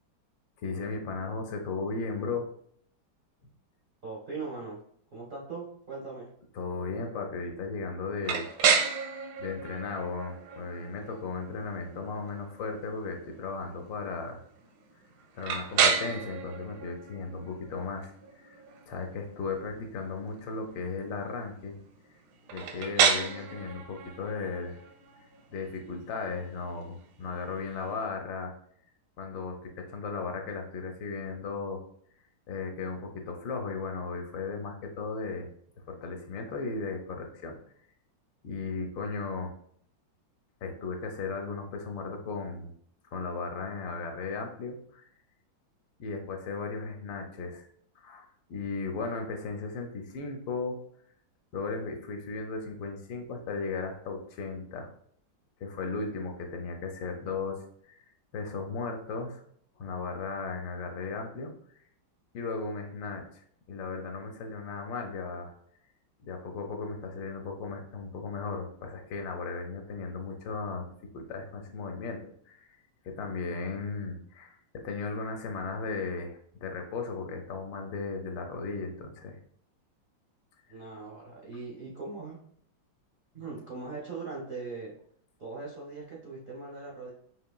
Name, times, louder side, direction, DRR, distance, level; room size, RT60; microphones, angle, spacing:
voice 1, 0.6-2.5 6.5-8.5 9.4-14.4 15.3-21.8 22.5-24.8 25.5-28.5 29.2-31.8 32.5-35.5 35.9-37.6 38.4-39.5 40.6-42.7 43.1-45.0 46.0-47.7 48.0-50.8 51.5-54.9 55.6-57.6 58.3-59.4 59.8-61.5 62.3-65.5 66.2-70.9 71.1-72.7 73.0-79.4, left 4 dB, 75° left, 3 dB, 1.4 m, -36 dB
voice 2, 4.0-4.8 5.1-6.3 80.7-82.4 83.3-84.9 85.4-87.1, right 4 dB, 60° right, -4 dB, 0.5 m, -40 dB
sound 1, 8.2-28.0, right 6 dB, 80° right, 1.3 m, -33 dB
5.8 x 2.9 x 2.2 m, 0.62 s
omnidirectional pair, 2.1 m